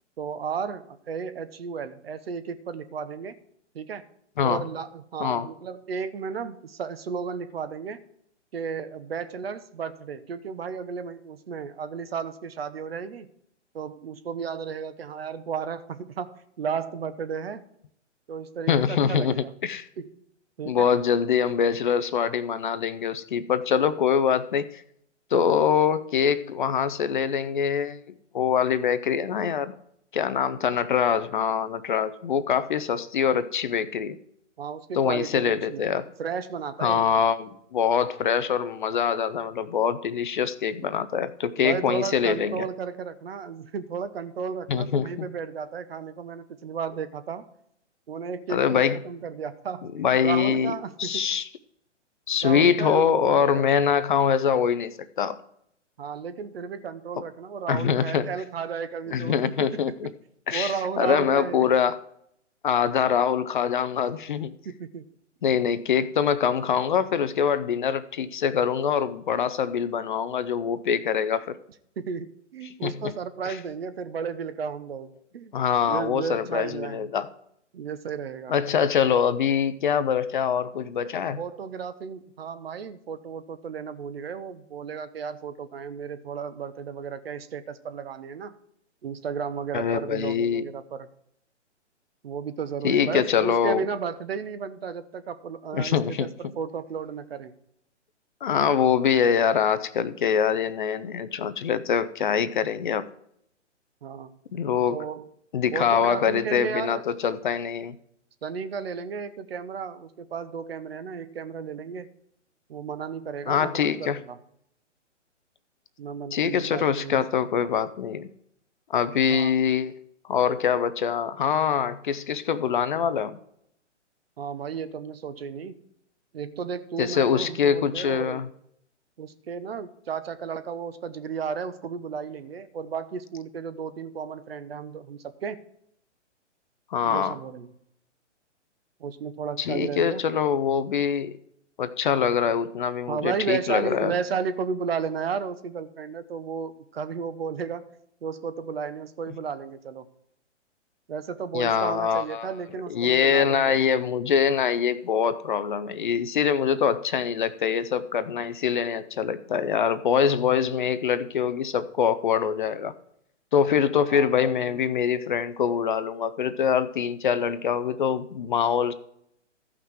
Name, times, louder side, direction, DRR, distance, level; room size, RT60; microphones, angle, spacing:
voice 1, 0.2-3.3 3.7-4.1 4.4-8.0 8.5-13.3 13.7-17.6 18.3-19.5 20.0-20.2 20.6-20.9 34.6-35.9 36.2-37.2 40.8-40.9 41.6-47.4 48.1-51.3 52.4-53.8 56.0-60.1 60.5-61.7 64.6-65.1 65.4-65.5 72.0-75.5 75.9-77.1 77.7-78.5 81.4-88.5 89.0-91.1 92.2-97.5 104.0-104.3 104.9-105.3 105.7-107.0 108.4-112.1 112.7-114.4 116.0-117.2 119.3-119.5 124.4-125.8 126.3-128.4 129.2-135.6 137.0-137.7 139.0-140.2 143.1-147.9 148.2-150.1 151.1-153.8 164.1-164.8, right 6 dB, 55° right, 14 dB, 1.0 m, -33 dB
voice 2, 18.7-19.9 20.7-24.8 25.3-29.7 30.1-34.2 34.9-36.1 36.8-42.6 44.7-45.3 48.5-49.0 49.9-50.7 51.0-51.5 52.3-55.4 57.7-58.3 59.1-60.1 60.5-62.0 62.6-64.5 65.4-71.6 72.8-73.1 73.5-73.6 75.5-77.3 78.5-81.4 89.7-90.7 92.8-93.8 95.7-96.3 98.4-103.1 104.5-105.0 105.5-107.9 113.5-114.2 116.3-118.3 118.9-119.9 120.3-123.4 127.0-128.5 136.9-137.3 139.6-141.3 141.8-144.1 151.5-152.5 152.9-162.9 163.5-168.9, left 7 dB, 40° left, 13 dB, 0.6 m, -24 dB
14.0 x 5.8 x 4.6 m, 0.72 s
figure-of-eight pair, 135°, 37 cm